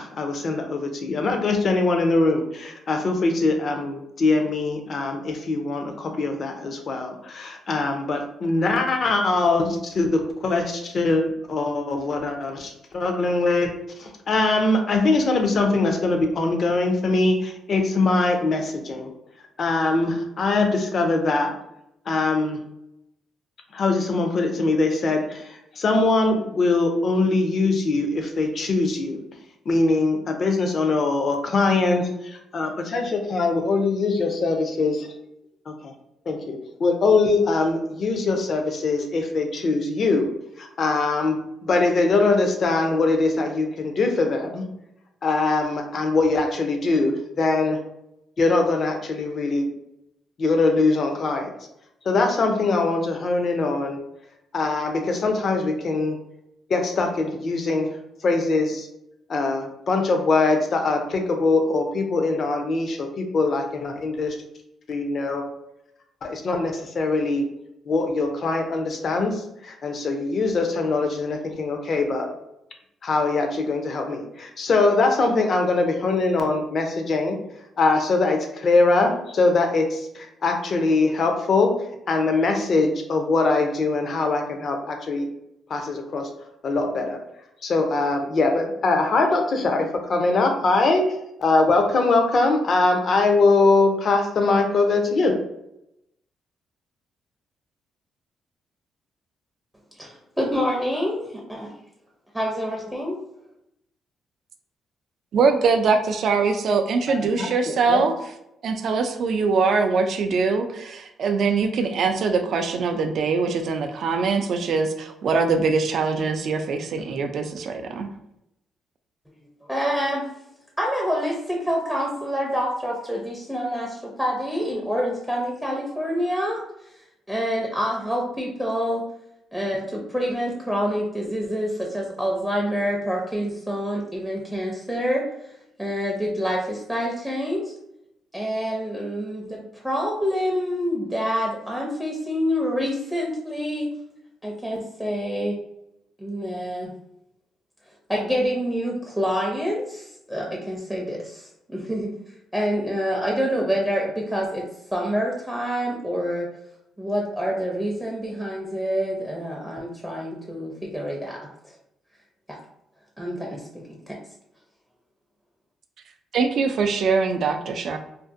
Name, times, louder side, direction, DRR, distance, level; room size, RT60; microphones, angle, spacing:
voice 1, 0.0-13.7 14.0-19.1 19.6-21.5 22.1-22.6 23.7-29.2 29.7-35.1 35.7-35.9 36.3-40.3 40.6-44.6 45.2-47.8 48.4-49.7 50.4-51.5 52.1-54.0 54.5-56.2 56.7-57.9 58.2-58.9 59.3-64.4 64.9-65.5 66.2-67.5 67.9-72.3 73.0-77.4 77.8-81.7 82.1-85.3 85.7-86.3 86.6-87.2 87.6-91.0 91.4-95.3 107.1-108.1, left 3 dB, 50° left, 4 dB, 0.5 m, -22 dB
voice 2, 100.0-101.7 102.3-103.2 119.6-120.3 120.8-126.6 127.3-129.0 129.5-135.3 135.8-137.7 138.3-143.9 144.4-145.6 146.2-146.9 148.1-152.1 152.5-154.6 154.9-156.5 157.0-161.4 162.5-162.6 163.2-164.2, equal, 5° right, -2 dB, 0.5 m, -27 dB
voice 3, 105.3-108.1 108.6-118.1 166.3-168.0, right 4 dB, 65° right, 6 dB, 0.4 m, -22 dB
2.5 x 2.4 x 2.5 m, 0.81 s
cardioid pair, 90°, 0 cm